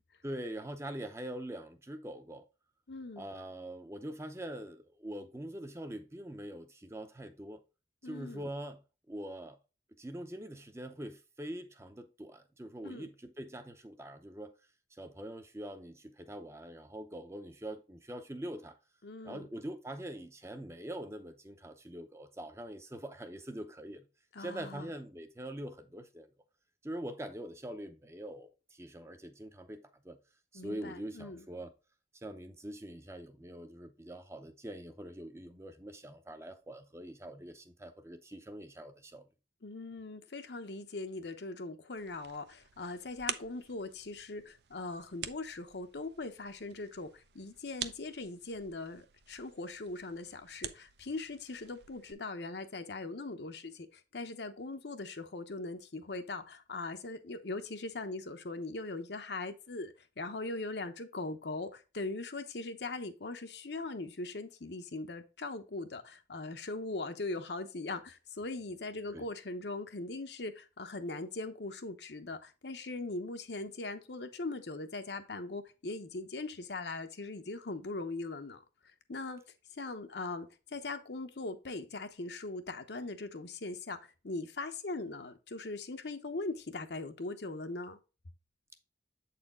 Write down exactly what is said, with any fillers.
对，然后家里还有两只狗狗。嗯。啊，我就发现我工作的效率并没有提高太多。就是嗯。说我集中精力的时间会非常地短，就是说我一嗯。直被家庭事务打扰，就是说小朋友需要你去陪他玩，然后狗狗你需要你需要去遛它。然后嗯。我就发现以前没有那么经常去遛狗，早上一次晚上一次就可以了。现在发现啊。每天要遛很多时间狗，就是我感觉我的效率没有提升，而且经常被打断。所以明白，我就想嗯。说向您咨询一下有没有就是比较好的建议，或者有有没有什么想法来缓和一下我这个心态，或者是提升一下我的效率。嗯，非常理解你的这种困扰哦。呃，在家工作其实，呃，很多时候都会发生这种一件接着一件的生活事务上的小事。平时其实都不知道原来在家有那么多事情，但是在工作的时候就能体会到，啊，像尤尤其是像你所说，你又有一个孩子，然后又有两只狗狗，等于说其实家里光是需要你去身体力行地照顾的，呃，生物啊，就有好几样。所以在这个对。过程中肯定是，呃，很难兼顾数职的。但是你目前既然做了这么久的在家办公，也已经坚持下来了，其实已经很不容易了呢。那像，呃，在家工作被家庭事务打断的这种现象，你发现呢，就是形成一个问题大概有多久了呢？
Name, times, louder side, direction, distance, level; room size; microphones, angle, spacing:
voice 1, 0.2-2.4 3.2-7.6 8.0-8.8 9.1-9.6 10.0-14.5 15.0-18.8 19.2-24.1 24.4-26.3 26.8-30.2 30.5-31.7 32.1-39.3 69.1-69.3, right 1 dB, 15° right, 0.6 m, -43 dB
voice 2, 2.9-3.3 8.0-8.4 12.8-13.1 19.0-19.5 24.3-24.9 30.5-31.4 39.6-78.6 79.1-79.4 79.7-88.0, left 2 dB, 70° left, 0.9 m, -40 dB
sound 1, 42.0-52.1, right 9 dB, 70° right, 0.6 m, -47 dB
8.0 x 4.3 x 3.7 m
head